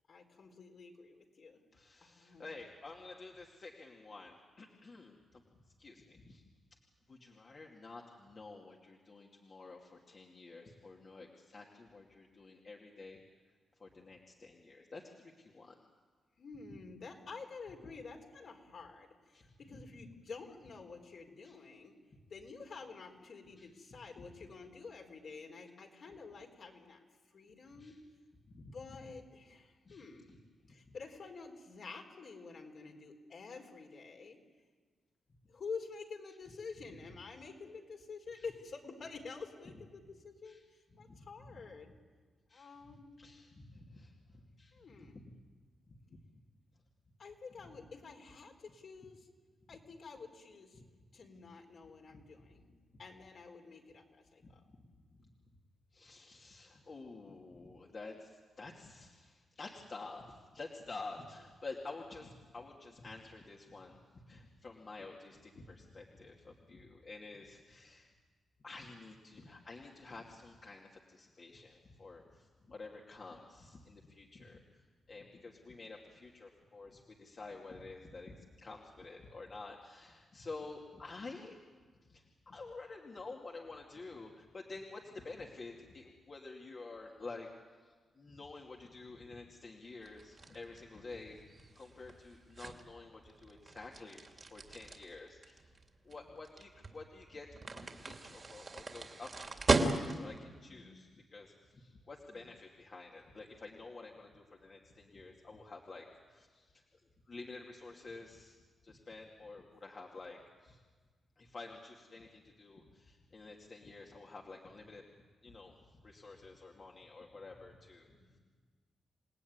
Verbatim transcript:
I completely agree with you. Um, Hey, I'm gonna do the second one. Excuse me. Would you rather not know what you're doing tomorrow for ten years or know exactly what you're doing every day for the next ten years? That's a tricky one. hmm, that I gotta agree. That's kind of hard because if you don't know what you're doing, then you have an opportunity to decide what you're going to do every day. And I, I kind of like having that freedom. But hmm, but if I know exactly what I'm going to do every day, who's making the decision? Am I making the decision? Is somebody else making the decision? That's hard. Um, hmm. I think I would, if I had to choose, I think I would choose to not know what I'm doing. And then I would make it up as I go. Oh, that's that's that's tough. That's tough. But I would just I would just answer this one from my autistic perspective of view, and is I need to I need to have some kind of anticipation for whatever comes in the future. And because we made up the future, of course, we decide what it is that it comes with it or not. So I I would rather know what I want to do, but then what's the benefit i- whether you are like knowing what you do in the next ten years every single day compared to not knowing what you do exactly for ten years? What what do you what do you get from each of, of those options so I can choose? Because what's the benefit behind it? Like if I know what I'm going to do for the next ten years, I will have like limited resources to spend, or would I have like if I don't choose anything to do in the next ten years, I will have like unlimited, you know, resources or money or whatever to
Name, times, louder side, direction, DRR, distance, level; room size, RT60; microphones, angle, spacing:
voice 1, 0.1-1.6 2.0-2.5 16.4-21.9 22.3-27.0 27.3-28.0 28.7-30.4 30.7-34.4 35.5-41.9 42.5-43.2 44.7-45.2 47.2-49.3 49.7-50.8 51.1-52.7 53.0-54.6 72.6-72.7 96.1-96.3 100.7-101.1 102.3-102.5 118.2-118.4, left 4 dB, 60° left, 2 dB, 4.3 m, -49 dB
voice 2, 1.7-5.4 5.8-6.4 7.1-13.2 13.8-15.8 19.3-19.8 21.4-21.5 23.6-23.7 24.2-24.3 27.7-28.0 28.5-28.8 29.9-30.1 30.6-30.9 38.3-38.4 40.4-40.6 40.9-41.6 42.5-42.7 43.2-45.2 45.9-46.2 50.7-50.9 54.4-54.8 55.2-55.3 55.9-68.1 68.6-81.6 82.0-87.5 87.8-95.7 96.0-99.8 100.1-107.0 107.3-108.6 108.8-110.8 111.4-115.0 115.4-118.2, left 3 dB, 45° left, -1 dB, 2.6 m, -50 dB
sound 1, 90.0-100.4, right 3 dB, 40° right, 2.8 m, -38 dB
28.5 x 18.5 x 9.6 m, 1.5 s
cardioid pair, 90°, 0 cm